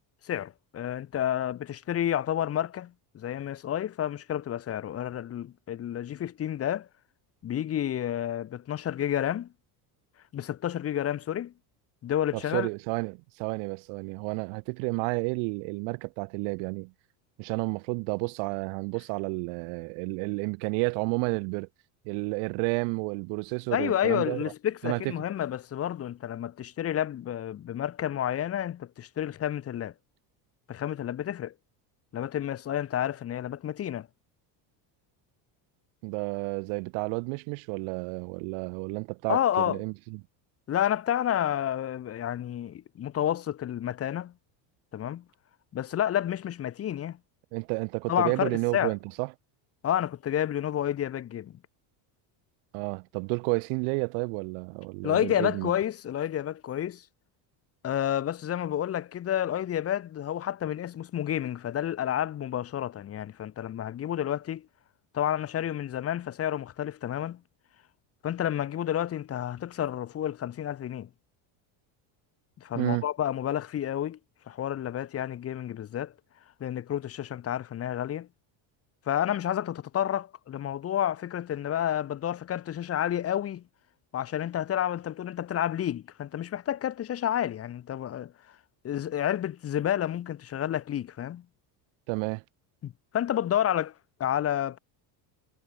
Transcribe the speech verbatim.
سعره. آه، انت بتشتري يعتبر ماركة زي ام اس اي، فالمشكلة بتبقى سعره. الجي خمستاشر ده بيجي ب اتناشر جيجا رام، ب ستاشر جيجا رام سوري، دول طب تشانل. سوري، ثواني ثواني بس ثواني، هو انا هتفرق معايا ايه ال- الماركه بتاعت اللاب يعني؟ مش انا المفروض ابص على هنبص على ال ال الامكانيات عموما، البر ال الرام والبروسيسور ايوه ايوه، والكلام ده. السبيكس انا اكيد هتفرق. مهمة، بس برضو انت لما بتشتري لاب بماركة معينة انت بتشتري خامة اللاب، فخامة اللاب بتفرق. لابات ام اس اي انت عارف ان هي لابات متينة. ده زي بتاع الواد مشمش ولا ولا ولا انت بتاعك اه اه، الام سي؟ لا انا بتاعنا يعني متوسط المتانة، تمام. بس لا، لاب مش مش متين يعني. انت انت كنت طبعا جايبه فرق لينوفو السعر. انت صح؟ اه انا كنت جايب لينوفو ايديا باك جيمنج. اه طب دول كويسين ليا طيب ولا ولا دول الايديا باك ادمي؟ كويس، الايديا باك كويس. آه بس زي ما بقول لك كده، الايديا باد هو حتى من اسمه اسمه جيمنج، فده للالعاب مباشرة يعني. فانت لما هتجيبه دلوقتي، طبعا انا شاريه من زمان فسعره مختلف تماما. فانت لما تجيبه دلوقتي انت هتكسر فوق ال خمسين الف جنيه. فالموضوع بقى مبالغ فيه قوي في حوار اللابات يعني، الجيمنج بالذات، لان كروت الشاشة انت عارف ان هي غالية. فانا مش عايزك تتطرق لموضوع فكره ان بقى بتدور في كارت شاشه عالي قوي. وعشان انت هتلعب، انت بتقول انت بتلعب ليج، فانت مش محتاج كارت شاشه عالي يعني. انت بقى- ز- علبه زباله ممكن تشغل لك ليج، فاهم. تمام. فانت بتدور على على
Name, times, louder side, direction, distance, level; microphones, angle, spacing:
voice 1, 0.2-6.9 7.4-9.5 10.3-11.5 12.0-12.7 23.7-29.9 30.7-31.5 32.1-34.1 39.3-39.8 40.7-44.3 44.9-45.2 45.7-47.2 48.1-48.9 49.8-51.6 55.0-57.0 57.8-64.7 65.1-67.4 68.2-71.1 72.6-74.2 74.5-76.1 76.6-78.3 79.1-83.6 84.1-88.3 88.8-91.4 92.8-93.9 94.2-94.8, left 10 dB, 30° left, 1.3 m, -30 dB
voice 2, 12.3-16.9 17.4-21.7 22.1-24.4 24.8-25.1 36.0-40.2 47.5-49.3 52.7-55.7 72.8-73.1 92.1-92.4, right 40 dB or more, 75° right, 0.6 m, -31 dB
cardioid pair, 155°, 47 cm